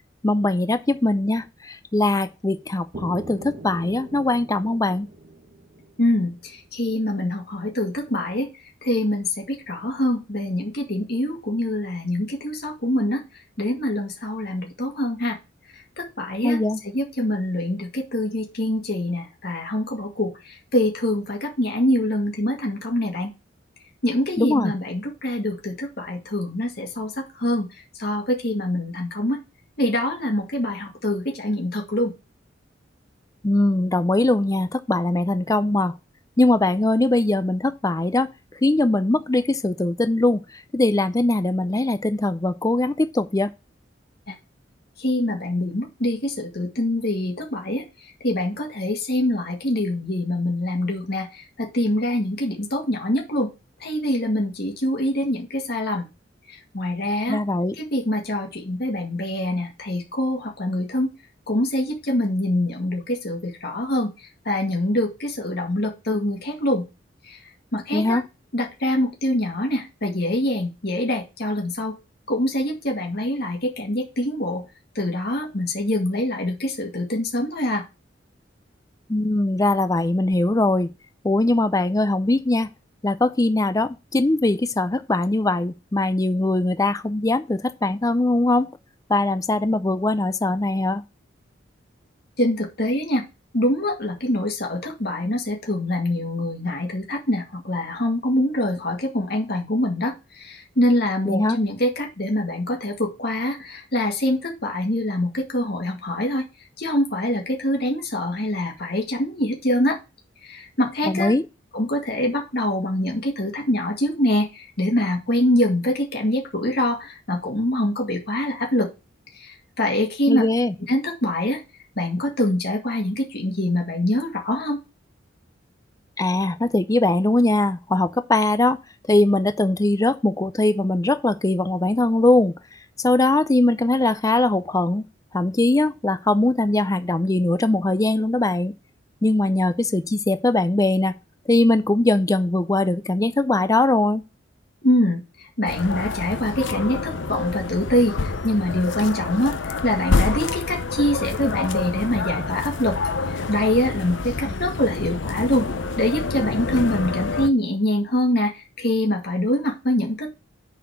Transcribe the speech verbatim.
Mong bạn giải đáp giúp mình nha, là việc học hỏi từ thất bại á, nó quan trọng hông bạn? Ừm, khi mà mình học hỏi từ thất bại ấy, thì mình sẽ biết rõ hơn về những cái điểm yếu cũng như là những cái thiếu sót của mình á, để mà lần sau làm được tốt hơn ha. Thất bại Hay á, vậy? sẽ giúp cho mình luyện được cái tư duy kiên trì nè và không có bỏ cuộc, vì thường phải vấp ngã nhiều lần thì mới thành công nè bạn. Những cái Đúng gì rồi, mà bạn rút ra được từ thất bại thường nó sẽ sâu sắc hơn so với khi mà mình thành công á, vì đó là một cái bài học từ cái trải nghiệm thật luôn. ừm, đồng ý luôn nha, thất bại là mẹ thành công mà. Nhưng mà bạn ơi, nếu bây giờ mình thất bại đó, khiến cho mình mất đi cái sự tự tin luôn, thế thì làm thế nào để mình lấy lại tinh thần và cố gắng tiếp tục vậy? À, khi mà bạn bị mất đi cái sự tự tin vì thất bại á, thì bạn có thể xem lại cái điều gì mà mình làm được nè và tìm ra những cái điểm tốt nhỏ nhất luôn, thay vì là mình chỉ chú ý đến những cái sai lầm. Ngoài ra á, Ra vậy, cái việc mà trò chuyện với bạn bè nè, thầy cô hoặc là người thân cũng sẽ giúp cho mình nhìn nhận được cái sự việc rõ hơn và nhận được cái sự động lực từ người khác luôn. Mặt khác vậy á, hả? đặt ra mục tiêu nhỏ nè và dễ dàng, dễ đạt cho lần sau cũng sẽ giúp cho bạn lấy lại cái cảm giác tiến bộ. Từ đó mình sẽ dần lấy lại được cái sự tự tin sớm thôi à. Ừm, ra là vậy, mình hiểu rồi. Ủa, nhưng mà bạn ơi, hổng biết nha, là có khi nào đó chính vì cái sợ thất bại như vậy mà nhiều người người ta không dám thử thách bản thân luôn hông? Và làm sao để mà vượt qua nỗi sợ này hả? Trên thực tế á nha, đúng á, là cái nỗi sợ thất bại nó sẽ thường làm nhiều người ngại thử thách nè hoặc là không có muốn rời khỏi cái vùng an toàn của mình đó. Nên là Vậy một hả? trong những cái cách để mà bạn có thể vượt qua á, là xem thất bại như là một cái cơ hội học hỏi thôi, chứ không phải là cái thứ đáng sợ hay là phải tránh gì hết trơn á. Mặt khác Đồng á, ý. cũng có thể bắt đầu bằng những cái thử thách nhỏ trước nè, để mà quen dần với cái cảm giác rủi ro mà cũng không có bị quá là áp lực. Vậy khi Hay mà ghê! đến thất bại á, bạn có từng trải qua những cái chuyện gì mà bạn nhớ rõ hông? À, nói thiệt với bạn luôn á nha, hồi học cấp ba đó thì mình đã từng thi rớt một cuộc thi và mình rất là kỳ vọng vào bản thân luôn. Sau đó thì mình cảm thấy là khá là hụt hẫng, thậm chí á, là không muốn tham gia hoạt động gì nữa trong một thời gian luôn đó bạn. Nhưng mà nhờ cái sự chia sẻ với bạn bè nè, thì mình cũng dần dần vượt qua được cái cảm giác thất bại đó rồi. Ừm, bạn đã trải qua cái cảm giác thất vọng và tự ti, nhưng mà điều quan trọng á, là bạn đã biết cái cách chia sẻ với bạn bè để mà giải tỏa áp lực. Đây á, là một cái cách rất là hiệu quả luôn, để giúp cho bản thân mình cảm thấy nhẹ nhàng hơn nè, khi mà phải đối mặt với những thất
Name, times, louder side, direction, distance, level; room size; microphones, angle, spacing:
voice 1, 0.2-5.1 16.4-16.8 24.4-24.7 33.4-35.9 36.4-38.3 38.6-40.4 40.7-43.5 57.3-57.7 67.9-68.2 79.1-80.9 81.2-82.7 83.0-88.7 89.1-91.0 101.3-101.6 111.1-111.4 120.3-120.7 126.2-128.8 129.1-132.5 133.0-135.1 135.3-138.7 139.2-141.1 141.5-144.2, left 2 dB, 20° left, 0.5 m, -21 dB
sound 1, 2.9-6.8, right 2 dB, 55° right, 1.5 m, -41 dB
voice 2, 6.0-8.5 8.8-13.3 13.6-15.4 15.7-23.3 24.0-27.7 28.0-29.4 29.8-32.1 44.3-44.4 45.0-47.8 48.2-53.5 53.8-56.1 56.5-57.4 57.8-61.1 61.5-64.1 64.5-66.9 67.2-67.4 67.7-68.2 68.5-71.9 72.3-74.6 75.0-77.8 92.4-93.3 93.5-106.4 106.8-110.0 110.4-111.3 111.7-118.9 119.3-120.4 120.9-121.6 122.0-124.8 144.8-153.0 153.3-155.7 156.0-160.3, left 1 dB, 55° left, 2.1 m, -24 dB
sound 2, 145.7-157.5, left 3 dB, 80° left, 0.8 m, -27 dB
7.5 x 4.2 x 6.9 m
head